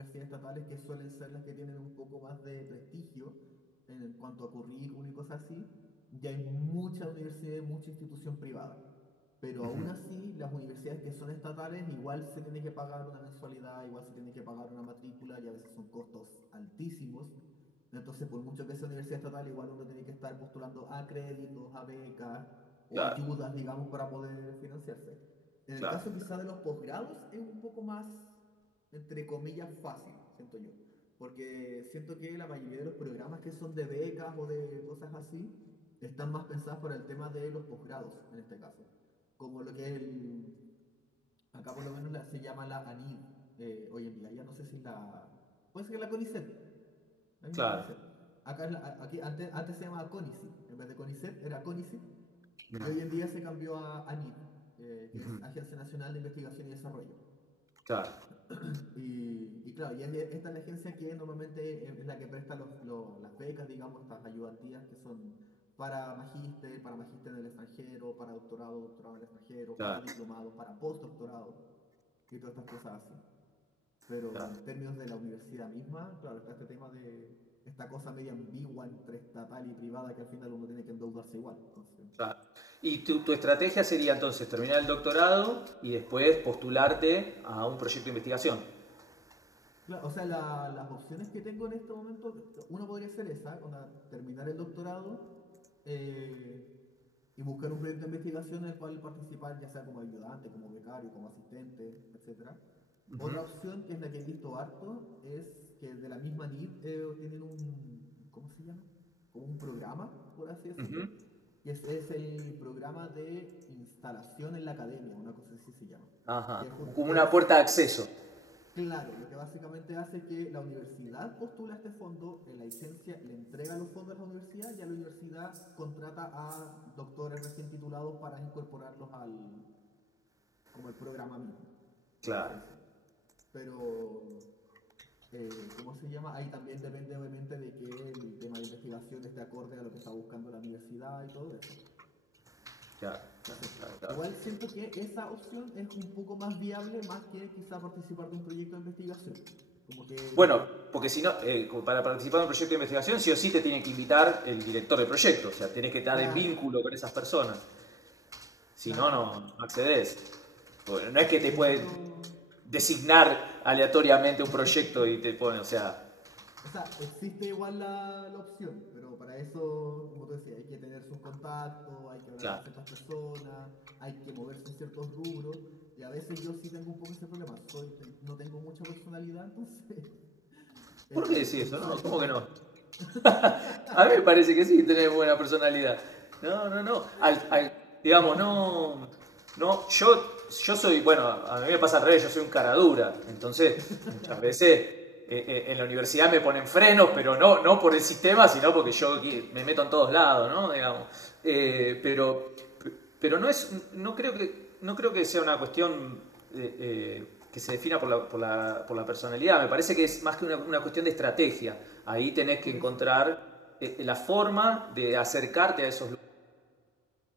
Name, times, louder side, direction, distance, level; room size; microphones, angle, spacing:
voice 1, 0.0-3.4 3.9-5.7 6.1-8.8 9.4-17.3 17.9-22.5 22.9-25.2 25.7-28.2 28.9-30.8 31.2-35.5 36.0-38.8 39.4-40.6 41.5-43.3 43.6-45.4 45.7-46.5 47.4-48.0 48.5-52.0 52.8-54.4 54.8-57.2 58.3-65.4 65.8-71.6 72.3-73.2 74.1-77.4 77.7-82.1 89.9-95.2 95.9-96.6 97.4-102.0 102.3-102.6 103.2-105.5 105.8-108.0 108.3-108.9 109.3-111.1 111.6-116.1 116.6-117.3 118.7-129.6 130.7-131.7 132.2-132.9 133.5-134.4 135.3-141.8 143.5-143.7 144.1-149.4 149.9-150.5 156.1-156.6 158.8-159.3 161.3-162.4 164.4-165.1 166.6-173.7 174.0-175.6 176.0-180.1 180.5-182.4 183.0-184.2 187.1-187.6 188.2-188.4 193.8-194.5 199.0-199.4 201.6-202.0 212.6-213.1, left 2 dB, 10° left, 2.1 m, -43 dB
voice 2, 57.9-58.2 69.8-70.0 82.2-88.7 103.1-103.4 110.9-111.1 116.3-116.6 117.0-118.1 132.2-132.6 142.7-142.8 143.0-144.2 150.4-150.6 150.9-157.7 158.3-158.5 158.8-160.4 160.9-161.8 162.7-166.1 166.6-166.7 172.4-172.6 181.2-182.4 182.9-183.6 183.9-187.7 188.0-189.1 189.5-193.9 194.3-194.9 195.3-206.2 206.5-207.3 207.5-213.4 213.8-216.2, right 2 dB, 10° right, 0.5 m, -26 dB
sound 1, 122.7-122.9 123.5-123.8 124.6-124.9 125.4-125.8 126.4-126.7 127.4-127.7, right 5 dB, 70° right, 7.2 m, -52 dB
25.0 x 21.5 x 8.1 m
cardioid pair, 90°, 30 cm